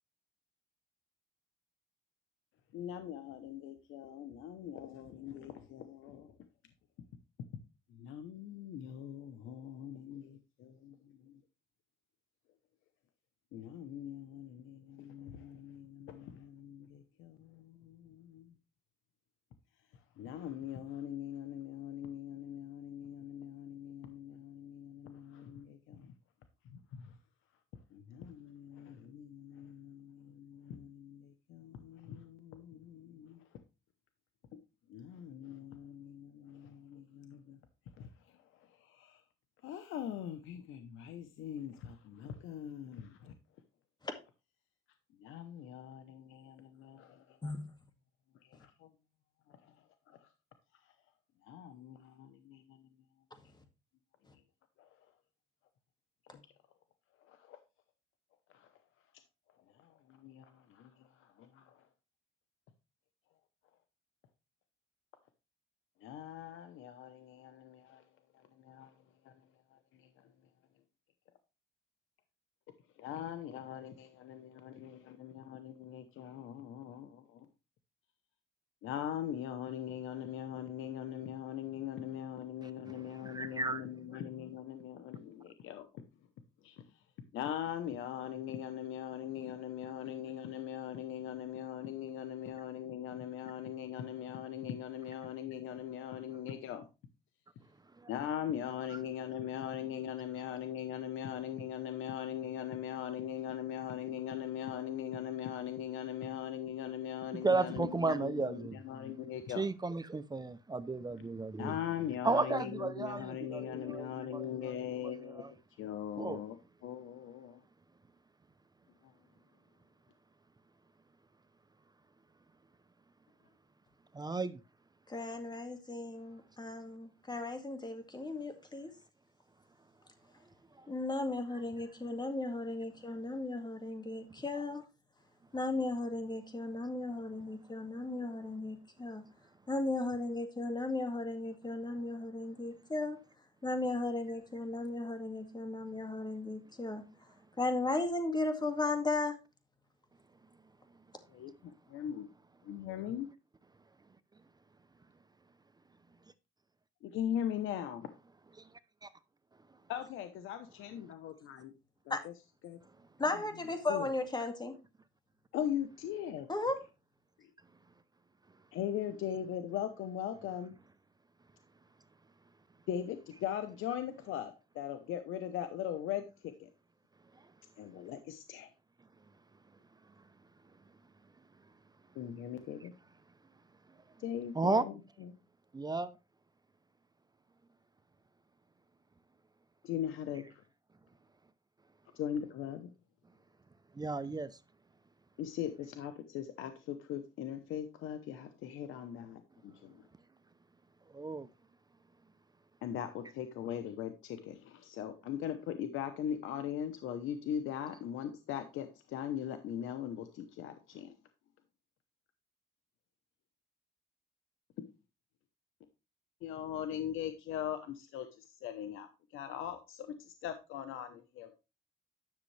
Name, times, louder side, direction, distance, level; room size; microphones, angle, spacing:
voice 1, 2.7-6.3 8.0-10.9 11.2-11.4 13.5-18.5 20.2-26.1 26.9-27.1 27.9-33.4 34.9-37.6 38.0-38.1 38.9-39.2 39.6-43.3 45.2-47.5 48.6-48.9 50.1-50.2 51.5-52.8 57.3-57.6 58.5-58.7 59.8-60.9 61.4-61.7 66.0-68.0 68.6-68.9 69.3-69.4 73.0-77.4 78.8-85.9 86.6-86.7 87.3-96.8 98.1-109.6 111.6-116.6 116.8-117.6 151.3-152.3 152.6-153.3 157.0-158.1 159.9-161.7 162.1-162.2 162.6-162.8 163.9-164.1 165.5-166.5 168.7-170.7 172.9-176.7 177.8-178.7 182.1-182.9 184.2-184.9 185.2-185.3 189.8-190.4 192.1-192.9 195.4-200.0 202.8-211.2 214.8-214.9 216.4-220.1 220.4-221.5, left 10 dB, 85° left, 0.9 m, -40 dB
voice 2, 82.9-84.1 98.0-98.1 98.9-99.0 107.3-108.8 109.6-111.7 112.2-115.5 116.2-116.4 124.1-124.6 130.8-130.9 158.6-158.7 159.0-159.1 184.5-184.9 185.7-186.1 194.0-194.5 201.1-201.5, right 3 dB, 20° right, 0.6 m, -34 dB
voice 3, 125.1-128.9 130.9-134.8 135.5-139.2 139.7-143.2 143.6-147.3 147.6-149.4 162.1-162.2 163.2-164.7 166.5-166.8, left 2 dB, 20° left, 2.1 m, -36 dB
10.5 x 6.4 x 3.3 m
cardioid pair, 90°, 20 cm